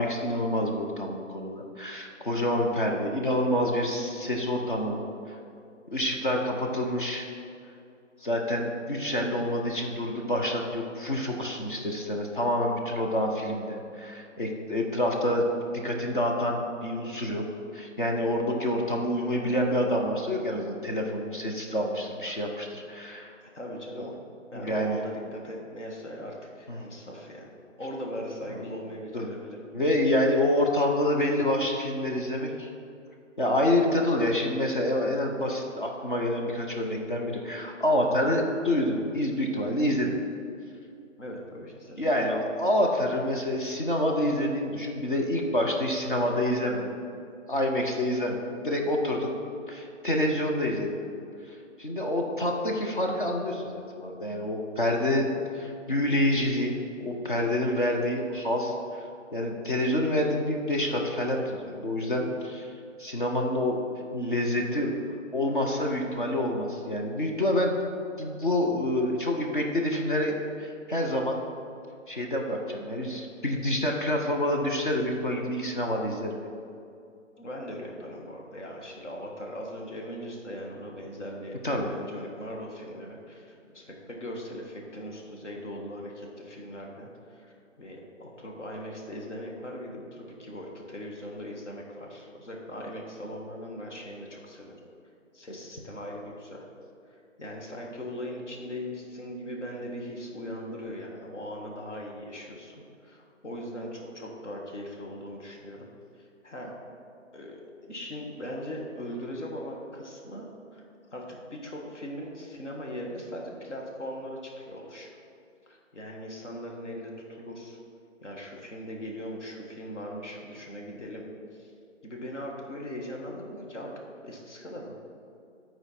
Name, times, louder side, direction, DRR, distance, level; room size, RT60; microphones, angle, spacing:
voice 1, 0.0-5.0 5.9-7.3 8.2-15.5 15.7-17.4 17.7-23.3 24.0-24.1 24.5-25.0 26.7-26.8 29.1-29.3 29.7-32.7 33.4-40.1 42.0-46.9 47.5-49.3 49.7-50.9 51.5-59.0 59.3-62.7 63.0-63.8 64.1-64.9 65.3-67.8 68.2-71.4 72.1-76.4 81.6-81.9, left 1 dB, 40° left, 0 dB, 0.8 m, -27 dB
voice 2, 23.5-24.1 24.5-27.5 27.8-29.6 41.2-42.0 77.4-81.6 81.9-94.8 95.3-96.6 97.0-105.9 106.1-106.8 107.3-110.8 111.1-115.1 115.7-117.8 118.2-121.2 121.5-121.7 122.0-123.9 124.2-124.9, equal, 65° left, -1 dB, 1.6 m, -39 dB
9.5 x 4.4 x 4.3 m, 2.5 s
figure-of-eight pair, 170°, 39 cm